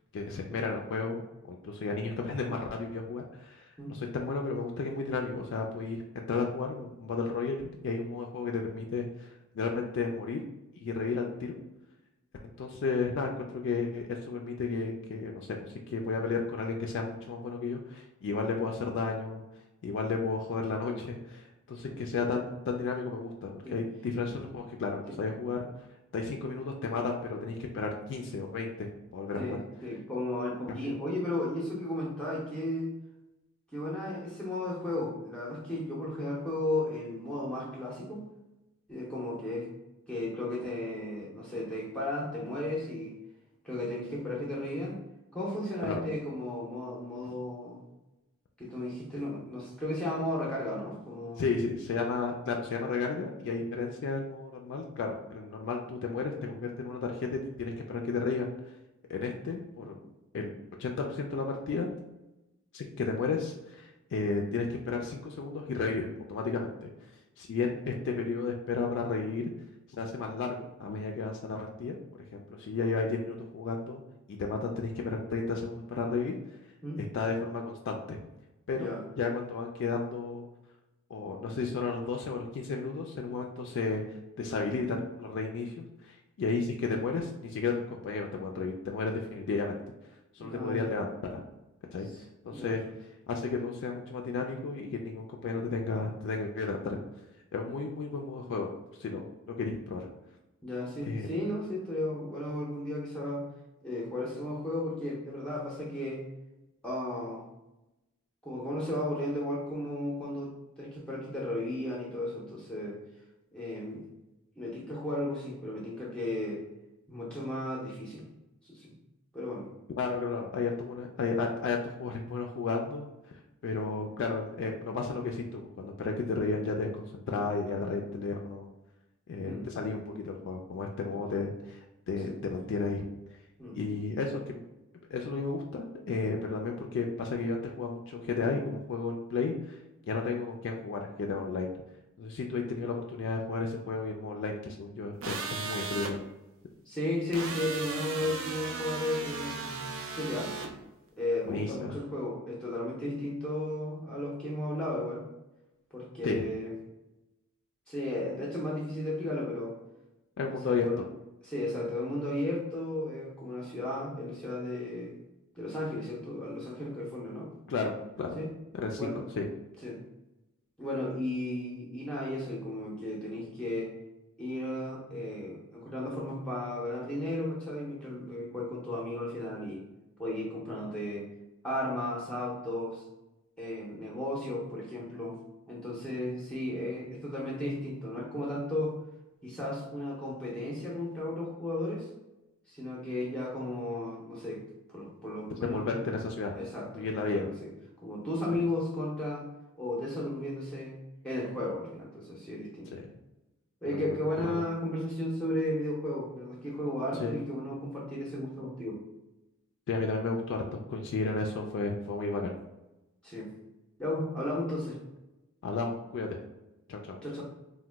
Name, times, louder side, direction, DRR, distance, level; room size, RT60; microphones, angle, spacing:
voice 1, 0.1-1.2 1.5-10.4 10.8-11.6 12.6-19.4 19.8-25.8 26.1-29.4 30.8-30.9 45.8-46.0 51.4-58.7 59.1-60.0 60.3-61.9 62.7-66.9 67.4-69.5 69.9-72.0 72.3-74.0 74.3-76.6 77.0-78.2 78.7-78.9 79.2-80.5 81.1-89.8 90.3-91.4 91.9-92.8 93.3-97.0 97.5-98.7 99.0-100.1 101.1-101.3 120.0-123.1 123.6-128.7 129.3-131.8 132.1-133.0 133.8-134.6 135.1-139.8 140.1-141.7 142.2-146.2 151.5-152.0 156.2-156.4 160.4-160.9 167.7-168.4 168.8-169.5 195.5-196.6 196.9-197.5 202.9-203.0 203.8-204.6 207.2-207.4 209.9-212.5 215.6-216.4 216.9-217.2, left 4 dB, 55° left, 2 dB, 0.3 m, -33 dB
voice 2, 29.4-32.9 33.7-38.2 38.9-39.7 40.1-43.2 43.6-45.0 45.3-47.8 48.6-51.5 76.8-77.0 78.7-79.0 90.4-90.9 92.5-92.8 100.6-103.5 103.8-106.2 106.8-107.5 108.4-113.0 113.5-114.0 114.6-116.6 117.1-118.2 118.6-118.9 119.3-119.7 129.4-129.7 131.1-131.3 132.2-132.4 133.6-133.8 146.9-149.8 150.1-150.5 151.2-155.2 155.9-156.7 157.9-159.7 160.5-161.0 161.4-165.1 165.5-167.5 168.3-168.5 169.0-169.2 169.8-170.0 170.8-173.9 174.4-179.8 180.2-181.3 181.6-183.0 183.6-185.4 185.7-189.0 189.4-192.1 192.7-194.6 194.9-196.1 196.5-197.0 197.3-197.7 198.0-199.5 199.8-201.0 201.2-202.9 203.8-209.0 213.2-213.5 214.0-215.0 217.2-217.4, left 1 dB, 5° left, -5 dB, 0.6 m, -34 dB
sound 1, 145.2-146.1 147.3-150.7, right 4 dB, 60° right, 0.5 m, -36 dB
2.9 x 2.1 x 3.3 m, 0.96 s
head